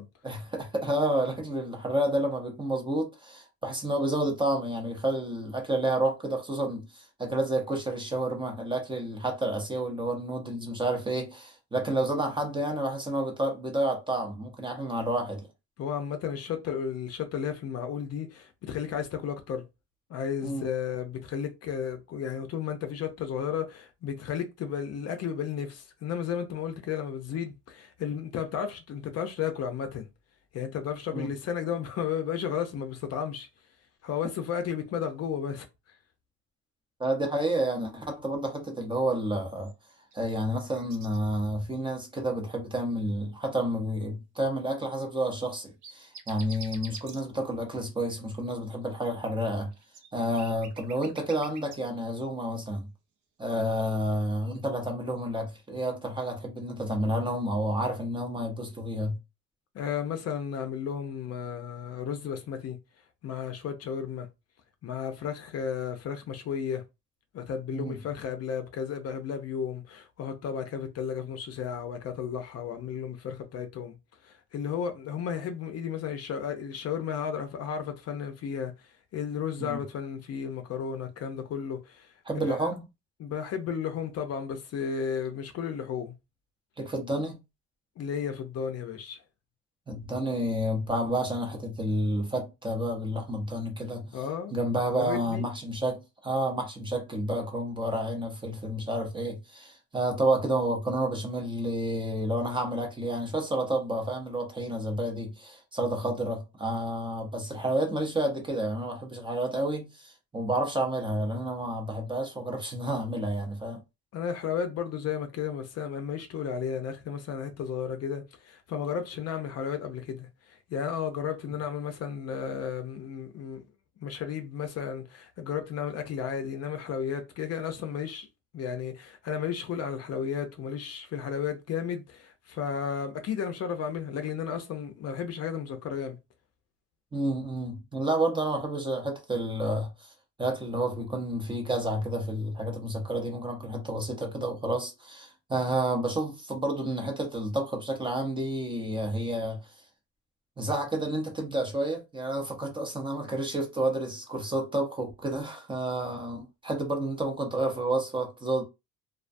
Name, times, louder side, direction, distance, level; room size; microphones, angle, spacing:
voice 1, 0.2-15.5 20.4-20.7 31.1-31.3 37.0-39.7 40.1-49.7 50.1-52.9 53.4-59.2 67.7-68.0 79.6-79.8 82.3-82.8 86.8-87.4 89.9-94.1 94.5-113.8 137.1-140.1 140.4-149.6 150.6-158.6, right 1 dB, 15° right, 0.6 m, -30 dB
voice 2, 15.8-19.6 20.1-30.1 30.5-33.5 34.0-35.7 59.7-62.8 63.2-64.3 64.8-66.8 67.3-73.9 74.2-78.7 79.1-82.7 83.2-86.1 88.0-89.2 94.1-94.6 94.9-95.5 114.1-123.6 124.0-128.3 128.5-136.2, left 8 dB, 50° left, 0.5 m, -33 dB
sound 1, 39.6-40.1 40.5-41.2 41.6-41.8 42.7-43.0 45.4-47.2 48.6-51.8, right 5 dB, 60° right, 0.7 m, -47 dB
2.3 x 2.2 x 2.5 m
cardioid pair, 115°, 33 cm